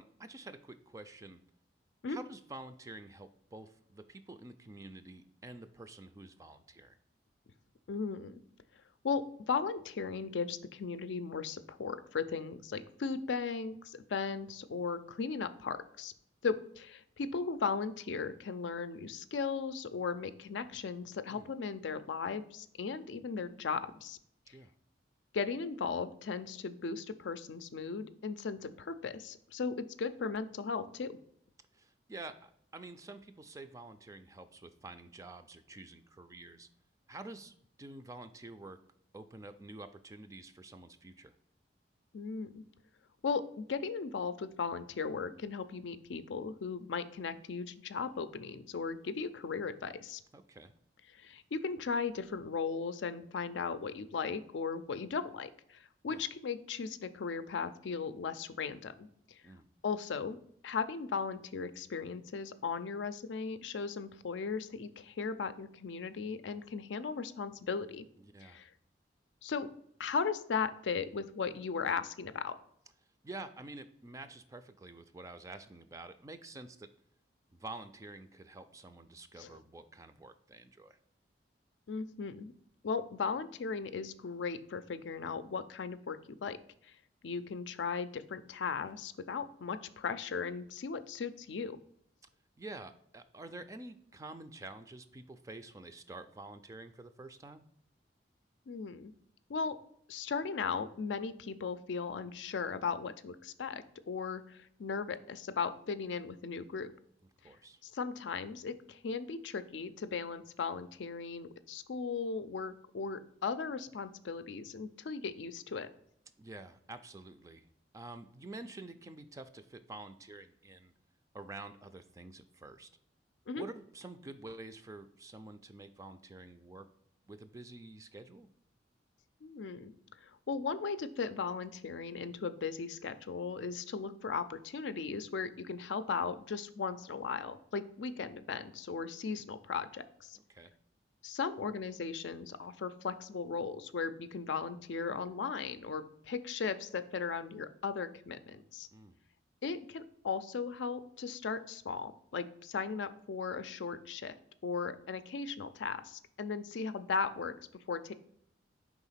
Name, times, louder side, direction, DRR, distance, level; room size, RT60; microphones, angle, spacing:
voice 1, 0.0-1.4 2.1-7.0 21.3-21.5 24.5-24.7 31.7-36.7 37.1-38.8 39.1-41.3 50.3-50.7 56.1-56.2 59.4-59.6 68.2-68.6 73.2-76.9 77.5-81.0 92.6-97.6 107.4-107.8 116.4-117.7 117.9-120.9 121.3-122.9 123.6-126.9 127.3-128.5 140.5-140.7 148.9-149.2, right 2 dB, 20° right, 9 dB, 0.3 m, -49 dB
voice 2, 7.9-8.4 9.0-16.1 16.4-24.2 25.3-31.2 42.1-42.6 43.2-50.2 51.1-59.4 59.8-60.4 60.6-68.1 68.4-68.7 69.4-69.7 70.0-72.5 79.4-79.6 81.9-82.5 82.8-86.6 86.8-86.9 87.2-91.8 98.7-99.1 99.5-99.8 100.1-106.9 107.8-115.9 123.5-123.6 129.4-129.9 130.2-140.4 141.2-148.9 149.6-154.3 154.6-158.1, left 5 dB, 80° left, 11 dB, 0.4 m, -37 dB
4.9 x 3.5 x 5.5 m, 0.68 s
head